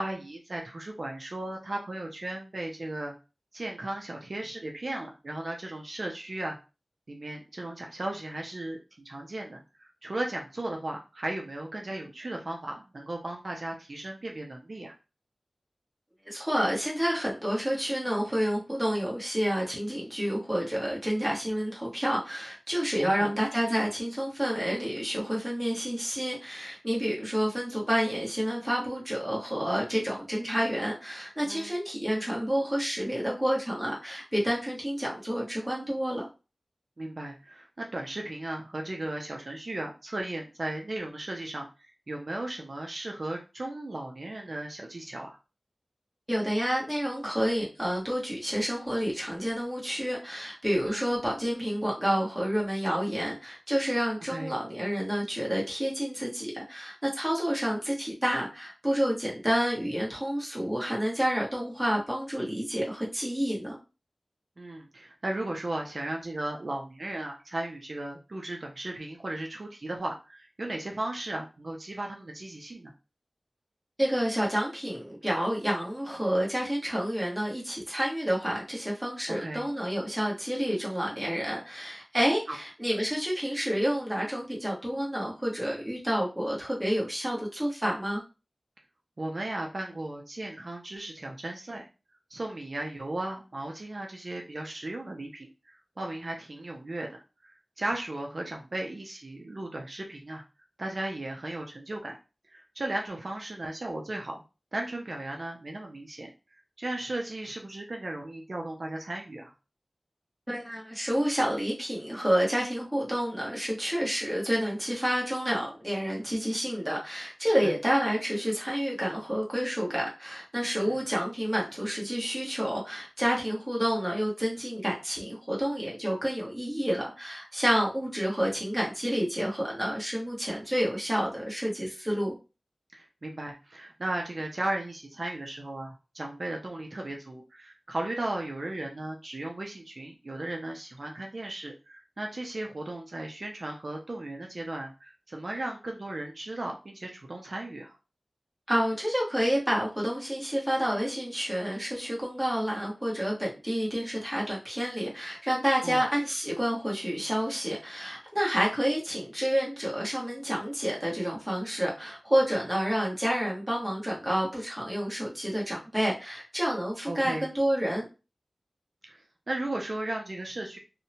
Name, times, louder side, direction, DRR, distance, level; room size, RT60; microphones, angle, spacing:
voice 1, 0.0-3.1 3.5-6.6 7.1-14.9 23.0-23.3 31.5-31.7 37.0-45.4 50.8-51.0 54.3-54.5 64.6-72.9 79.3-79.7 82.5-82.6 89.2-91.9 92.3-100.4 100.8-102.2 102.4-104.4 104.7-106.3 106.8-109.5 117.6-117.8 120.8-121.0 132.9-148.0 155.8-156.0 162.6-162.7 167.0-167.5 169.1-170.8, right 1 dB, 70° right, 1 dB, 0.4 m, -36 dB
voice 2, 16.3-36.2 46.3-63.8 74.0-88.2 110.5-132.4 148.7-168.1, equal, 15° right, -4 dB, 1.1 m, -29 dB
2.7 x 2.1 x 2.7 m, 0.30 s
wide cardioid pair, 45°, 0 cm